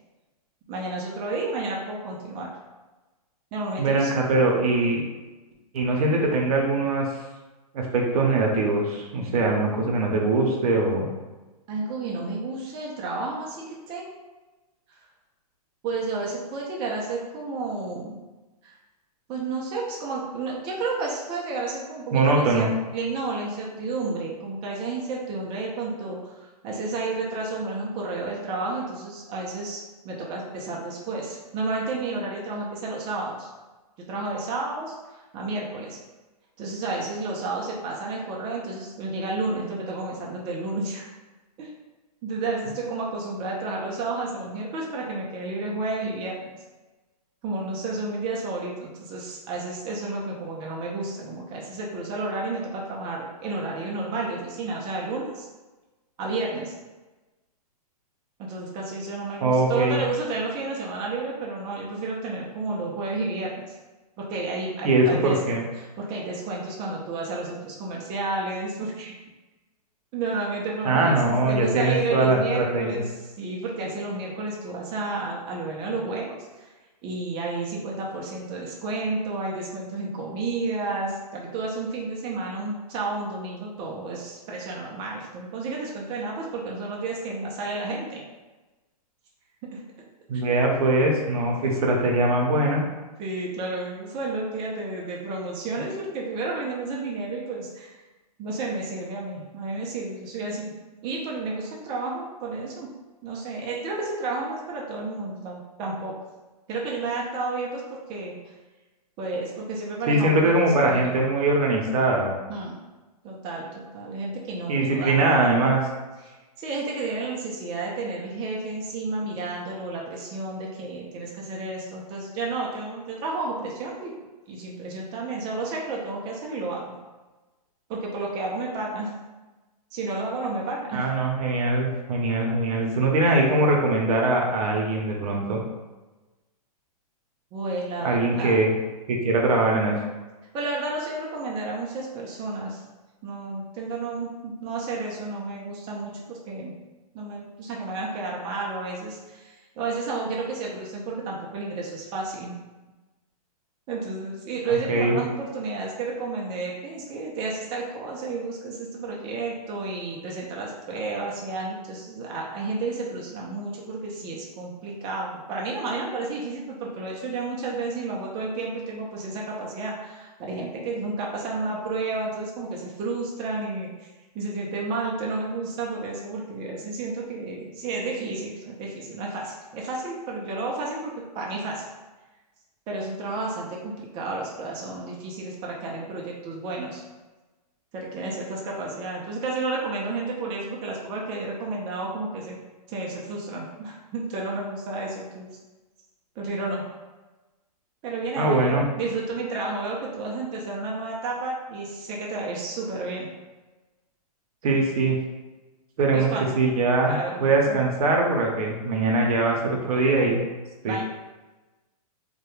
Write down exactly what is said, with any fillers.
Mañana es otro día y mañana puedo continuar. Ven Normalmente, acá, pero y, y no siente que tenga algunos aspectos negativos, o sea, alguna cosa que no te guste o... algo que no me guste del trabajo, así que tengo, pues a veces puede llegar a ser como, pues no sé, pues como, no- yo creo que a veces puede llegar a ser como un poquito la Monótono. incertidumbre, no, la incertidumbre, como que a veces hay incertidumbre de pronto, a veces hay retraso o no en un correo del trabajo, entonces a veces me toca empezar después. Normalmente mi horario de trabajo empieza los sábados. Yo trabajo de sábados a miércoles. Entonces a veces los sábados se pasan el correo, entonces me llega el lunes, entonces me toca comenzar desde el lunes. Entonces a veces estoy como acostumbrada a trabajar los sábados hasta los miércoles para que me quede libre jueves y viernes. Como no sé, son mis días favoritos. Entonces a veces eso es lo que como que no me gusta, como que a veces se cruza el horario y me toca trabajar en horario normal de oficina, o sea, de lunes a viernes. Entonces casi eso no me gusta. Todo Ok, el mundo le gusta tener los fines de semana libres, pero no, yo prefiero tener como los jueves y viernes. Porque hay, ¿y hay, eso hay por des- qué? porque hay descuentos cuando tú vas a los centros comerciales, porque normalmente no, no, Ah, es- no, tengo ya esa tienes libre toda los la miércoles, estrategia. sí, porque hace los miércoles tú vas a, a, al horario de los juegos y hay cincuenta por ciento de descuento, hay descuentos en comidas. En cambio, tú vas un fin de semana, un sábado, un domingo, todo es precio normal. Tú no consigues descuento de nada, pues porque no son los días que más sale la gente. Vea pues, no, qué estrategia más buena. Sí, claro, me gustan los días de, de promociones porque primero rinde más el dinero y pues, no sé, me sirve a mí, a mí me sirve, yo soy así. Y pues me gusta el trabajo por eso, no sé, eh, creo que ese trabajo no es para todo el mundo tam- tampoco. Creo que yo me he adaptado bien pues porque, pues porque siempre he Sí, manejado siento que es como para gente progreso. muy organizada Mm, total, total. Hay gente que no, y que no da. disciplinada además. Sí, hay gente que tiene la necesidad de tener el jefe encima mirándolo, la presión de que tienes que hacer esto. Entonces, yo no, yo, yo trabajo bajo presión y, y sin presión también. Solo sé que lo tengo que hacer y lo hago. Porque por lo que hago me pagan. Si no lo hago, no me pagan. Ah, no, genial, genial, genial. ¿Tú no tienes ahí como recomendar a, a alguien de pronto? Pues la, Alguien la, que, que quiera trabajar en eso. pues la verdad no sé recomendar a muchas personas. No, tengo no, no hacer eso, no me gusta mucho porque no me, o sea, que me hagan quedar mal o a veces, o a veces tampoco quiero que se frustren porque tampoco el ingreso es fácil. Entonces, sí, lo hice como en unas Ok. oportunidades que recomendé, que es que te haces tal cosa y buscas este proyecto y presentas las pruebas y algo. Entonces, a- hay gente que se frustra mucho porque sí es complicado. Para mí no, a mí no me parece difícil pues, porque lo he hecho ya muchas veces y lo hago todo el tiempo y tengo pues esa capacidad. Pero hay gente que nunca pasaron una prueba, entonces como que se frustran y, y se sienten mal, entonces no les gusta por eso, porque yo a veces siento que sí es difícil, es difícil, no es fácil. Es fácil, pero yo lo hago fácil porque para mí es fácil, pero es un trabajo bastante complicado, las pruebas son difíciles para quedar en proyectos buenos, se requieren ciertas capacidades. Entonces casi no recomiendo gente por eso, porque las pocas que he recomendado como que se, se, se frustran. Entonces no me gusta eso, entonces prefiero no. Pero bien Ah, ahí, yo bueno, disfruto mi trabajo, veo que tú vas a empezar una nueva etapa y sé que te va a ir súper bien. sí, sí, Pues esperemos que cuando, sí. Ya claro, voy a descansar porque mañana ya va a ser otro día y bye. estoy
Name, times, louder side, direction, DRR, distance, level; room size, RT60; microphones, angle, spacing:
voice 1, 0.7-2.5 3.5-4.1 11.7-14.1 14.9-15.0 15.8-18.2 18.6-18.7 19.3-22.7 22.9-33.5 34.1-34.9 35.3-36.0 36.6-41.1 41.6-41.7 42.2-46.5 47.4-55.5 56.2-56.7 58.4-63.8 64.2-65.4 65.8-69.2 70.1-73.0 73.4-76.7 77.0-88.2 89.7-89.8 90.3-90.4 91.6-91.8 93.2-97.9 98.4-100.7 101.0-102.9 103.2-106.1 106.7-108.4 109.2-111.1 112.5-112.8 113.2-115.2 116.2-124.1 124.5-126.8 127.9-129.1 129.9-131.1 133.0-133.1 137.5-138.6 140.5-142.8 143.2-146.7 147.1-152.5 153.9-174.1 174.3-181.9 182.9-187.0 187.9-192.6 192.9-195.6 196.4-196.8 198.0-203.3 206.1-206.5 207.1-207.4 207.7-207.8 210.8-211.0, right 3 dB, 25° right, -2 dB, 0.4 m, -31 dB
voice 2, 3.8-5.0 5.7-7.1 7.7-11.1 22.1-22.7 59.4-60.0 64.8-65.6 70.8-73.0 90.3-92.8 110.1-112.3 114.7-115.8 130.9-135.6 138.0-138.7 139.1-140.0 154.7-155.2 198.4-198.8 204.6-205.2 206.0-206.3 206.6-207.1 207.4-210.4 210.8-211.0, right 2 dB, 70° right, 0 dB, 0.6 m, -22 dB
2.2 x 2.1 x 3.0 m, 1.2 s
hypercardioid pair, 130°, 20 cm